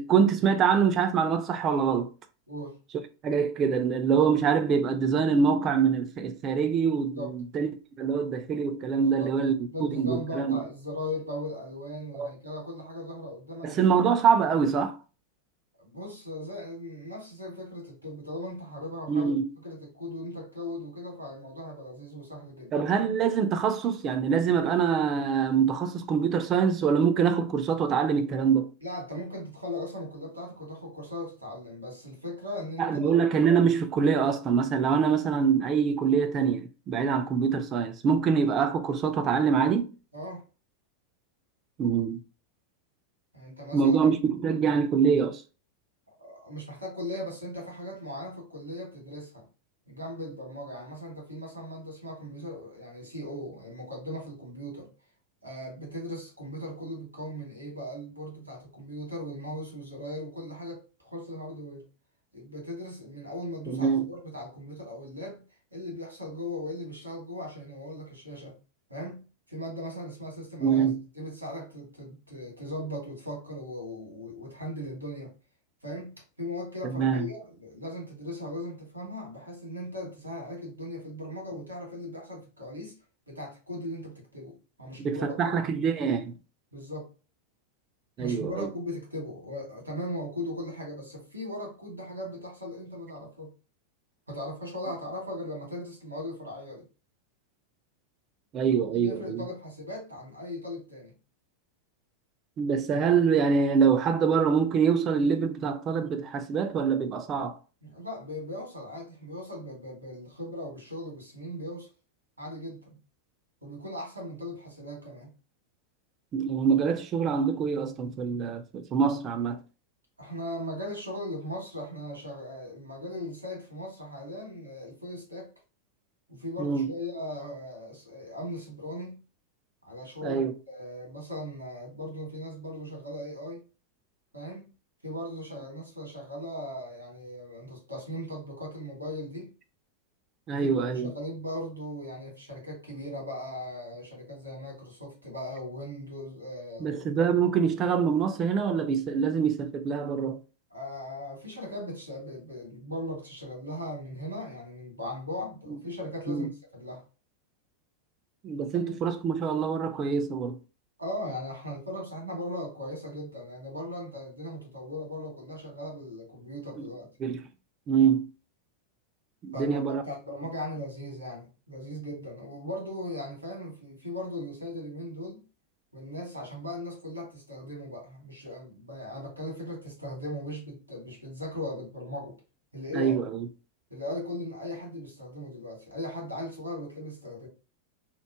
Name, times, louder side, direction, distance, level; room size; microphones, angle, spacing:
voice 1, 0.0-2.1 3.2-7.7 8.0-9.7 10.0-10.6 12.2-12.3 13.6-15.0 19.1-19.5 22.7-28.7 32.8-39.9 41.8-42.2 43.7-45.4 63.7-64.1 70.6-71.0 76.8-77.3 85.0-86.3 88.2-88.7 98.5-99.4 102.6-107.6 116.3-119.6 126.6-126.9 130.2-130.6 140.5-141.1 146.8-150.4 156.3-156.5 158.4-160.6 167.2-167.4 167.9-168.3 169.4-170.0 182.9-183.5, right 6 dB, 30° right, 0.4 m, -25 dB
voice 2, 7.0-7.3 8.6-13.9 15.8-19.3 19.6-22.7 28.8-33.2 40.1-40.4 43.3-44.1 46.2-49.5 49.9-54.9 55.4-61.8 62.3-65.4 65.7-68.5 68.9-70.9 71.1-75.3 75.8-82.9 83.3-85.6 86.7-87.1 88.2-93.5 94.3-96.8 98.9-101.1 107.8-111.9 112.4-113.0 113.6-115.3 120.2-125.5 126.3-129.2 129.8-130.4 130.7-133.6 134.3-134.7 135.0-139.5 140.5-147.0 150.7-157.0 161.0-167.1 169.5-175.4 175.9-182.3 182.7-183.1 183.9-187.5, left 1 dB, 85° right, 1.4 m, -38 dB
3.0 x 2.1 x 3.5 m
figure-of-eight pair, 90°, 0 cm